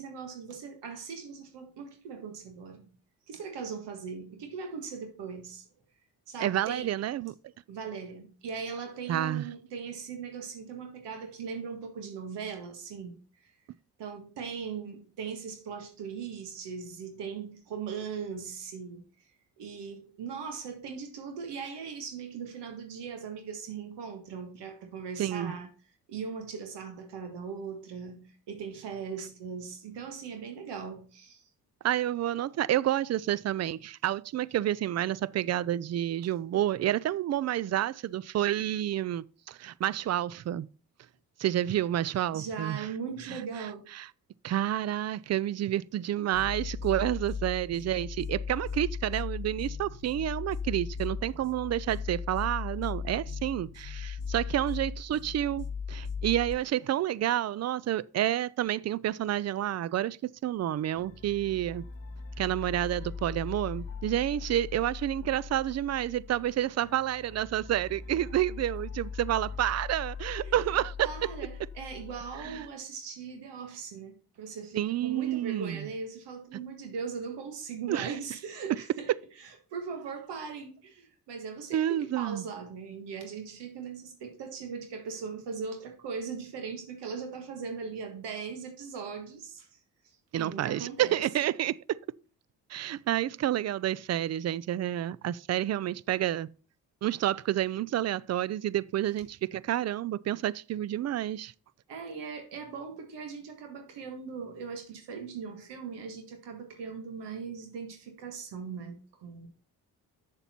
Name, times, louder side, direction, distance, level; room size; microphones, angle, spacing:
voice 1, 0.0-2.9 3.3-5.7 6.3-7.0 7.7-13.5 14.0-19.1 19.6-25.7 26.1-31.5 42.3-43.9 70.4-70.5 71.0-79.1 79.4-89.7 90.4-91.5 101.9-109.5, right 6 dB, 75° right, 1.6 m, -39 dB
voice 2, 6.4-7.3 9.1-9.5 25.2-25.6 31.8-40.7 41.4-42.9 43.3-43.4 44.0-44.1 44.4-61.8 62.4-71.1 72.4-72.6 74.7-75.9 77.9-78.2 81.7-82.4 90.3-92.0 92.7-96.5 97.0-101.5, right 12 dB, 40° right, 0.4 m, -29 dB
sound 1, 46.3-56.5, left 6 dB, 50° left, 0.8 m, -37 dB
sound 2, 60.9-72.7, left 5 dB, 35° left, 1.7 m, -41 dB
7.0 x 7.0 x 4.2 m
supercardioid pair, 55°, 42 cm